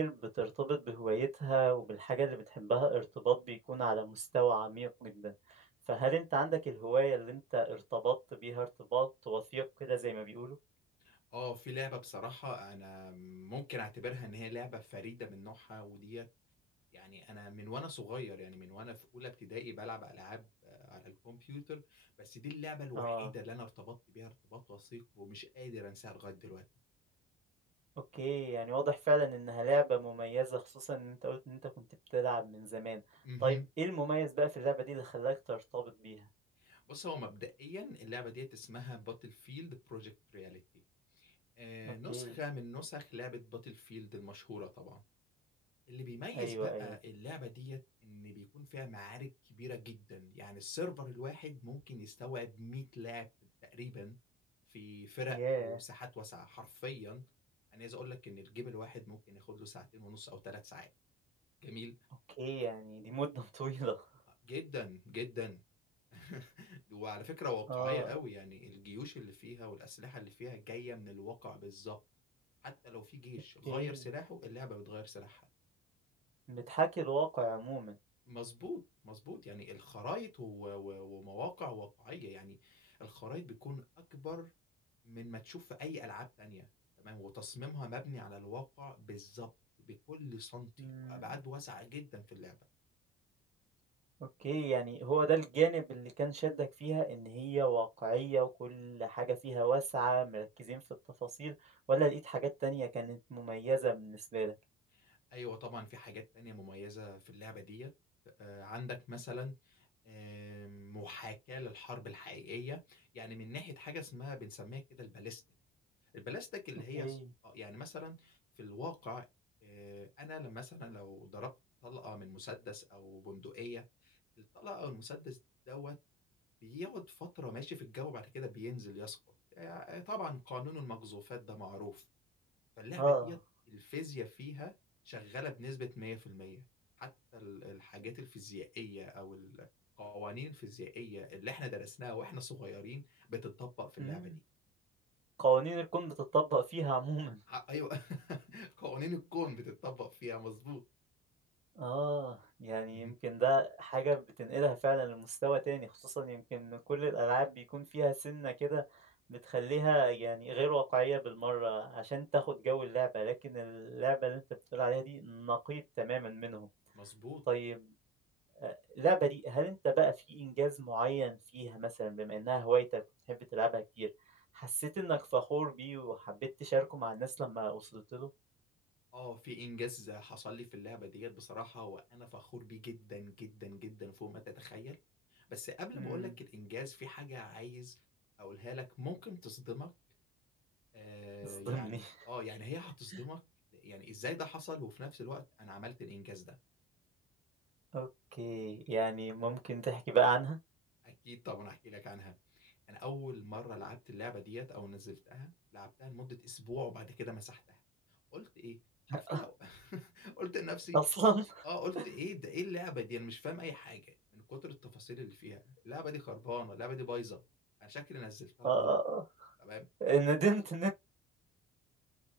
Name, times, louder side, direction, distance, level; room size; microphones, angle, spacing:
voice 1, 0.0-10.6 23.0-23.3 28.1-31.8 32.1-33.0 33.4-36.2 41.8-42.4 46.3-46.9 55.3-55.8 62.4-64.0 67.7-68.1 73.7-74.0 76.5-78.0 90.8-91.3 94.4-100.8 101.4-101.5 101.9-104.5 117.0-117.3 133.0-133.3 144.0-144.4 145.4-147.4 151.8-164.4 164.7-166.7 167.5-167.9 168.6-173.0 173.3-174.1 174.5-178.3 186.0-186.3 191.4-192.1 193.1-193.2 197.9-198.1 198.4-200.6 209.3-209.4 210.9-211.7 212.0-212.1 218.6-219.5 220.0-220.9, right 4 dB, 40° right, 0.8 m, -34 dB
voice 2, 11.0-16.3 16.9-26.6 33.2-33.6 36.6-40.6 41.2-45.0 45.9-53.3 53.6-54.2 54.7-57.2 57.7-60.9 61.6-62.0 64.4-65.6 66.1-72.0 72.6-75.4 78.3-84.5 85.0-86.7 87.0-89.5 89.8-92.6 104.9-107.9 108.2-115.4 116.1-117.2 117.4-119.3 119.6-121.5 121.8-125.4 125.7-126.0 126.6-129.2 129.6-132.0 132.8-133.4 133.7-134.7 135.0-136.6 137.0-139.7 140.0-144.3 147.5-150.8 152.9-153.1 166.9-167.5 179.1-185.0 185.3-187.9 188.4-189.9 190.9-196.6 201.0-207.8 208.3-208.8 209.1-211.0 211.6-217.4 217.8-218.9 219.6-219.9, left 3 dB, 65° left, 1.1 m, -45 dB
2.3 x 2.1 x 2.7 m
cardioid pair, 110°, 17 cm